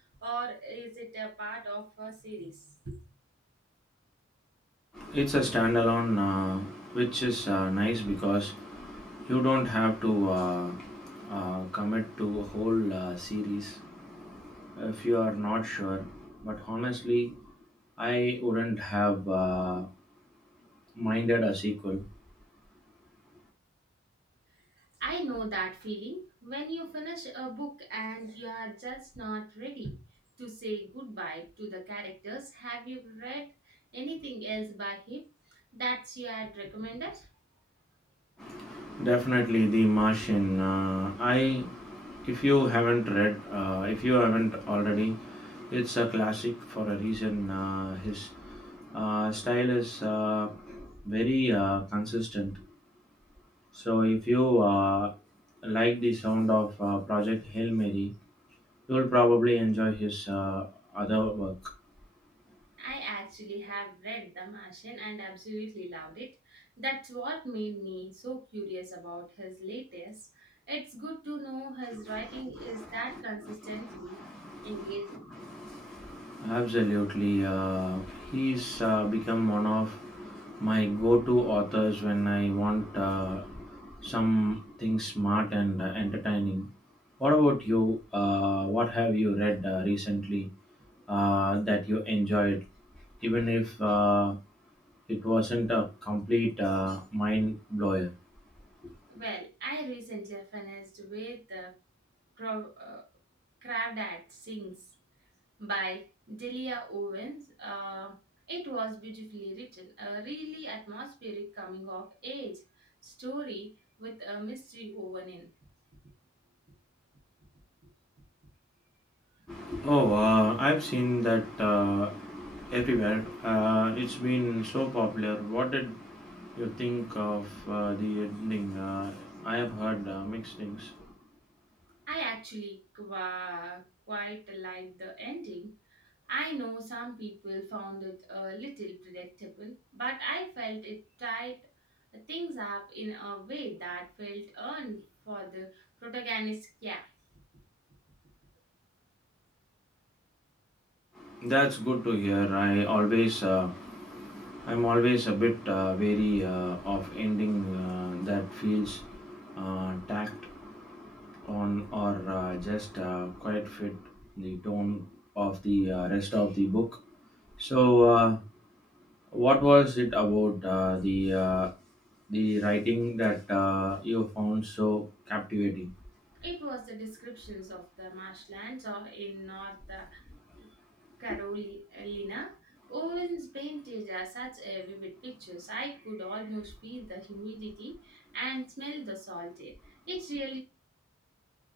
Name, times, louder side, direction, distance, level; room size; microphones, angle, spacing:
voice 1, 0.2-3.0 25.0-30.0 30.4-35.2 35.7-37.3 62.8-74.3 74.6-75.2 99.1-101.7 102.4-103.0 103.6-104.8 105.6-108.2 108.5-112.6 113.0-113.7 114.0-115.5 132.1-135.7 136.3-141.6 142.1-147.1 176.4-180.2 180.6-180.7 181.2-182.6 182.9-189.7 190.1-190.6, right 2 dB, 55° right, 1.0 m, -38 dB
voice 2, 4.9-17.3 18.0-19.9 21.0-22.0 38.4-52.5 53.7-55.1 55.6-58.1 58.9-60.7 60.9-61.5 73.8-74.9 75.4-86.7 87.2-90.5 91.1-92.6 93.2-94.4 95.1-98.1 119.5-130.9 151.4-164.0 164.4-165.0 165.4-166.9 167.6-168.4 169.3-171.7 172.3-175.0 175.3-175.9, equal, 5° left, 0.5 m, -28 dB
2.5 x 2.3 x 2.5 m
head